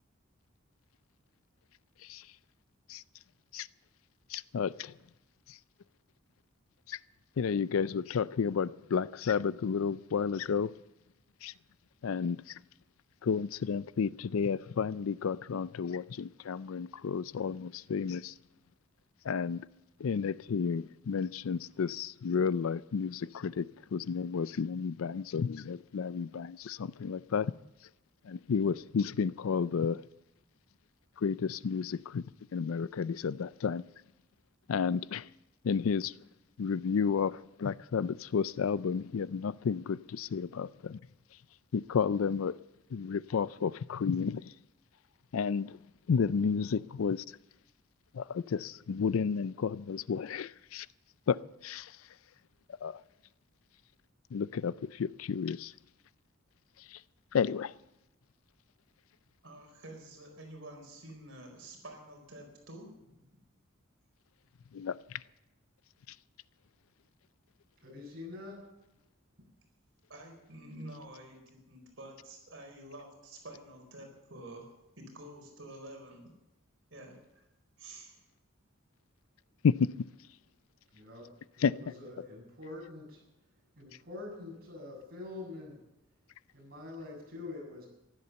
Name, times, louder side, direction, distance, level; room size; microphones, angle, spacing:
voice 1, 4.3-4.9 5.5-5.6 6.9-7.0 7.4-10.7 11.4-11.5 12.0-12.6 13.2-18.3 19.2-19.6 20.0-27.5 28.2-30.0 31.2-32.2 32.5-33.8 34.7-35.3 35.6-36.1 36.6-41.0 41.7-42.5 42.9-44.4 45.3-45.8 46.1-47.2 48.1-50.9 51.3-51.4 51.6-51.9 52.8-53.0 54.3-55.7 56.9-57.0 57.3-57.7 64.7-65.0 79.6-79.9 81.6-81.7, left 6 dB, 80° left, 0.4 m, -31 dB
voice 2, 59.4-63.3 70.1-76.3 76.9-77.4 77.8-78.2, right 1 dB, 65° right, 4.4 m, -49 dB
voice 3, 67.8-68.7 80.9-83.2 83.8-85.8 86.5-87.9, left 2 dB, 45° right, 7.3 m, -45 dB
15.0 x 11.5 x 6.9 m
head